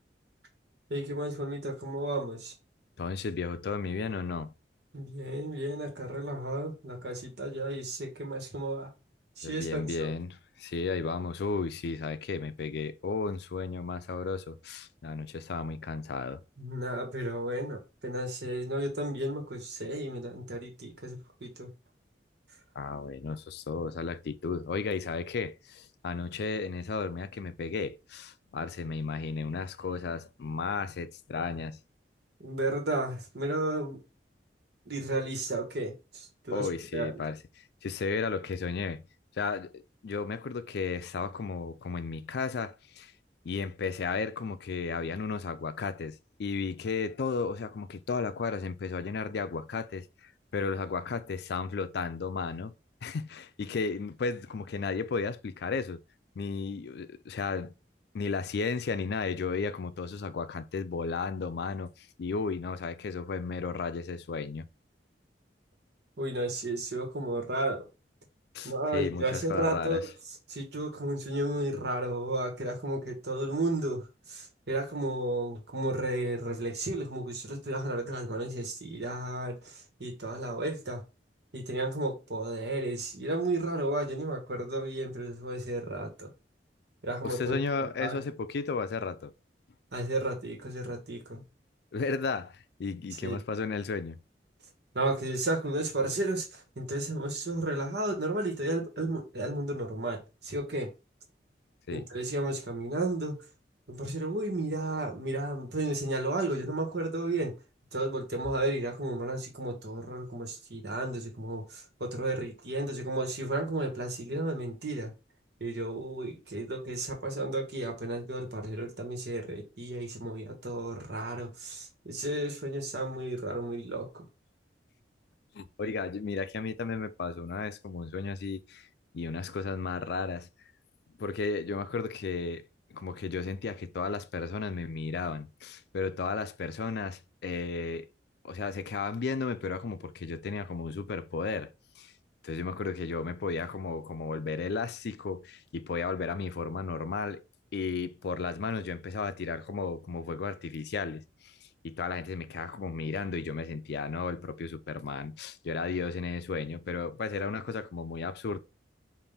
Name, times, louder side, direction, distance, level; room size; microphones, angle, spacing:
voice 1, 0.9-2.5 4.9-8.9 9.4-10.1 16.6-21.7 32.4-34.0 34.9-36.7 36.9-37.2 66.2-67.8 68.6-70.0 70.5-81.0 81.5-86.3 87.0-88.2 89.9-91.4 93.2-93.4 94.9-100.9 101.9-103.4 103.9-107.5 107.9-115.1 115.6-124.2, right 1 dB, 65° right, 1.4 m, -33 dB
voice 2, 3.0-4.5 9.4-16.4 22.8-31.8 36.5-37.4 37.8-39.0 39.4-43.1 43.4-52.7 53.0-56.0 56.4-57.7 58.1-64.7 68.5-70.0 87.2-89.3 91.9-94.2 101.9-102.1 125.5-128.9 129.1-130.5 131.2-132.6 132.9-138.1 138.4-142.1 142.4-147.4 147.7-151.5 151.8-158.6, left 4 dB, 65° left, 0.4 m, -34 dB
5.5 x 2.6 x 3.4 m
head